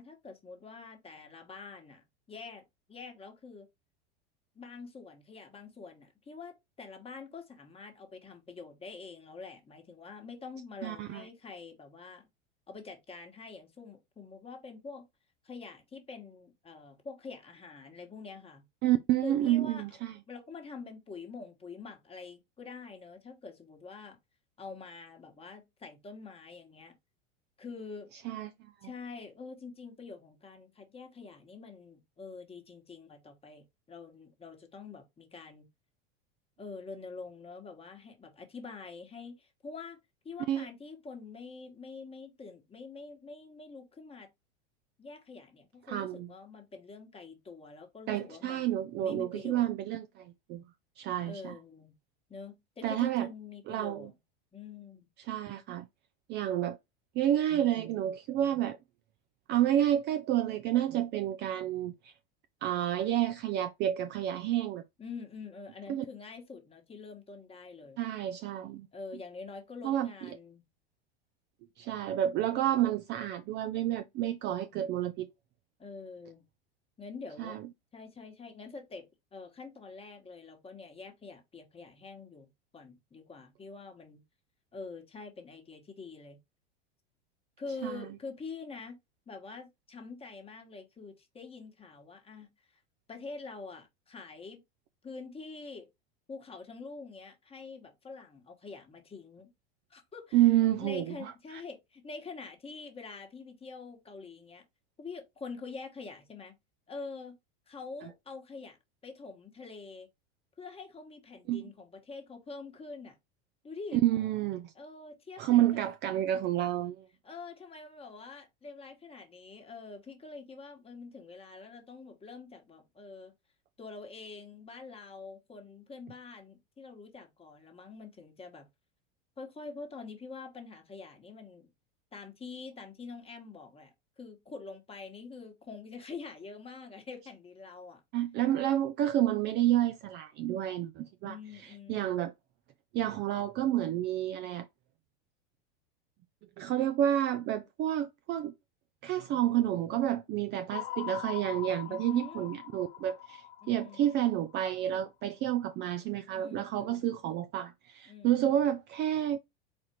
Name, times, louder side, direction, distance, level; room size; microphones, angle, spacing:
voice 1, 0.0-2.6 2.9-3.7 4.5-12.3 12.7-15.1 15.4-18.6 19.2-19.8 20.3-24.2 24.6-26.9 27.6-28.1 28.8-35.7 36.6-40.0 40.2-44.3 45.0-48.7 49.0-49.7 51.2-51.9 52.3-54.1 54.5-55.1 65.0-68.0 68.9-70.6 75.8-76.4 77.0-77.6 77.9-82.5 82.7-84.2 84.7-86.4 87.6-89.0 89.3-92.5 93.1-94.6 95.0-95.9 96.3-99.5 99.9-100.4 100.8-104.6 105.0-106.6 106.9-107.4 107.7-108.8 109.0-110.1 110.6-113.2 113.6-114.0 114.7-115.8 117.2-123.3 123.8-128.7 129.4-131.7 132.1-138.0 141.2-142.2 151.9-152.5 153.6-154.0 156.3-157.1 158.1-158.4, left 4 dB, 20° left, 1.2 m, -46 dB
voice 2, 10.8-11.2 18.8-20.2 28.2-28.9 40.5-40.7 45.9-46.3 48.1-50.6 51.0-51.5 52.8-53.3 53.7-54.1 55.3-55.9 56.3-56.8 57.2-58.8 59.5-62.1 62.6-64.8 65.9-66.0 68.0-68.9 69.8-70.1 71.8-75.3 77.4-77.6 87.8-88.1 100.3-101.6 111.5-111.6 113.9-114.7 115.4-117.0 138.1-142.3 142.9-144.7 146.6-148.5 149.0-159.4, right 12 dB, 35° right, 0.4 m, -30 dB
sound 1, 150.7-155.0, left 12 dB, 80° left, 0.5 m, -42 dB
4.4 x 2.4 x 4.4 m
hypercardioid pair, 105°, 31 cm